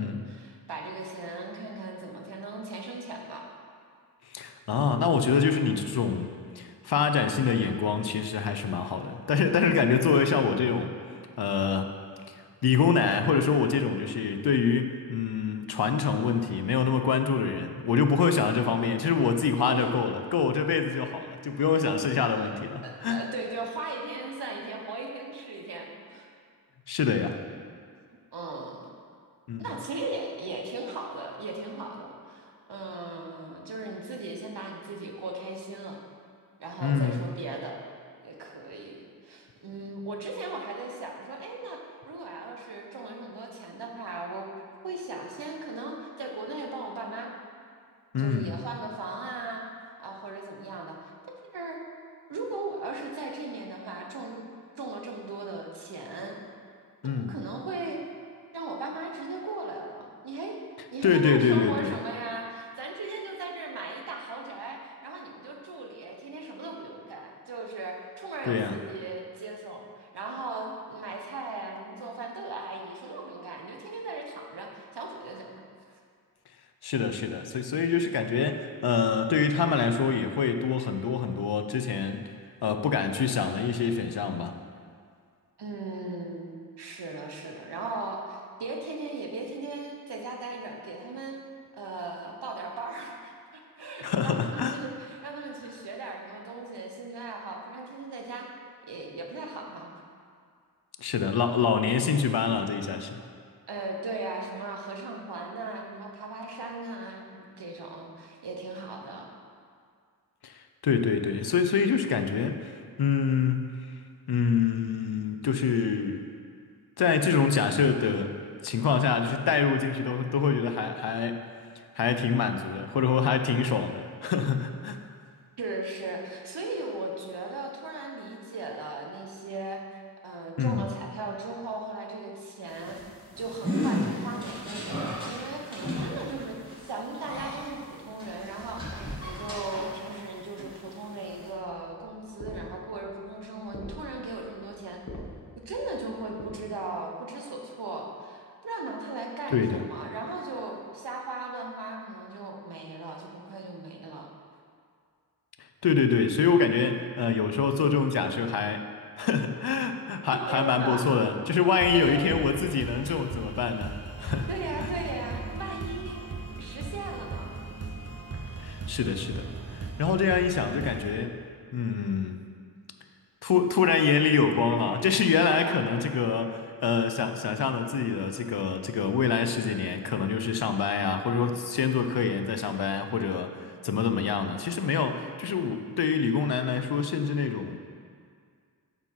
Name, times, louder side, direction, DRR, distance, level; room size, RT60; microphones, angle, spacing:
voice 1, 0.0-3.5 19.5-20.0 22.2-22.5 22.8-26.3 28.3-28.9 29.6-36.0 36.6-37.8 38.2-44.5 44.8-47.3 48.2-49.7 50.0-51.8 52.3-54.4 54.7-56.4 57.0-58.0 58.5-60.6 60.9-75.6 85.6-91.4 91.8-98.5 98.9-99.9 103.7-109.3 125.6-129.8 130.2-133.0 133.4-136.6 136.9-145.0 145.6-154.3 160.3-161.1 161.9-162.3 162.7-163.2 164.2-166.3 166.6-167.6 169.3-169.4 175.3-175.8, right 2 dB, 85° right, 2 dB, 0.9 m, -37 dB
voice 2, 4.3-6.3 6.6-10.9 11.4-11.9 12.3-23.2 26.9-27.4 29.5-29.7 36.8-37.2 48.1-48.5 57.0-57.3 61.0-62.0 68.5-68.7 76.8-82.2 82.6-84.5 94.0-94.8 101.0-103.2 110.4-112.7 113.0-113.7 114.3-116.2 117.0-118.3 118.6-121.4 122.0-125.0 130.6-130.8 149.5-149.8 155.6-158.8 159.2-164.5 164.8-164.9 168.6-169.4 169.7-171.3 171.7-172.4 173.4-187.8, left 6 dB, 75° left, 8 dB, 0.5 m, -26 dB
sound 1, 132.7-140.3 140.6-141.5, equal, 10° right, 1.9 m, -35 dB
sound 2, 141.3-146.4, left 1 dB, 50° left, 1.0 m, -44 dB
sound 3, 161.8-171.1, right 3 dB, 40° right, 0.7 m, -38 dB
7.2 x 4.0 x 5.6 m, 2.1 s
wide cardioid pair, 80°, 39 cm